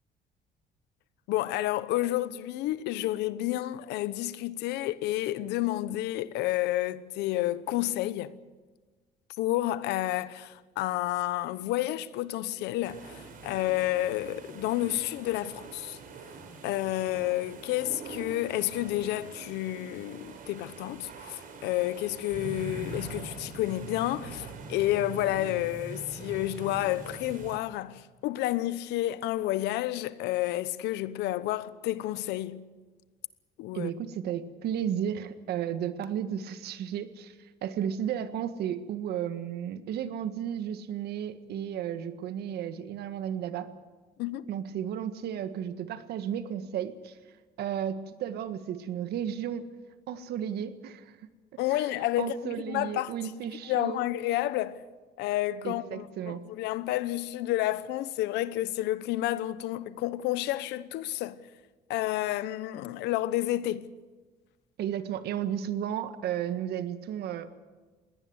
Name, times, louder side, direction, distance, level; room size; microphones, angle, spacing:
voice 1, 1.3-8.4 9.4-16.0 16.6-32.6 33.6-33.9 44.2-44.5 51.6-53.1 53.7-54.8 55.2-61.4 61.9-63.9, left 15 dB, 90° left, 1.0 m, -30 dB
sound 1, 12.8-27.6, right 4 dB, 55° right, 4.7 m, -43 dB
voice 2, 33.7-43.7 44.5-47.2 47.6-49.6 50.1-51.2 51.7-54.0 55.6-56.4 64.8-67.5, right 9 dB, 70° right, 1.7 m, -33 dB
21.0 x 17.5 x 8.1 m
cardioid pair, 110°, 17 cm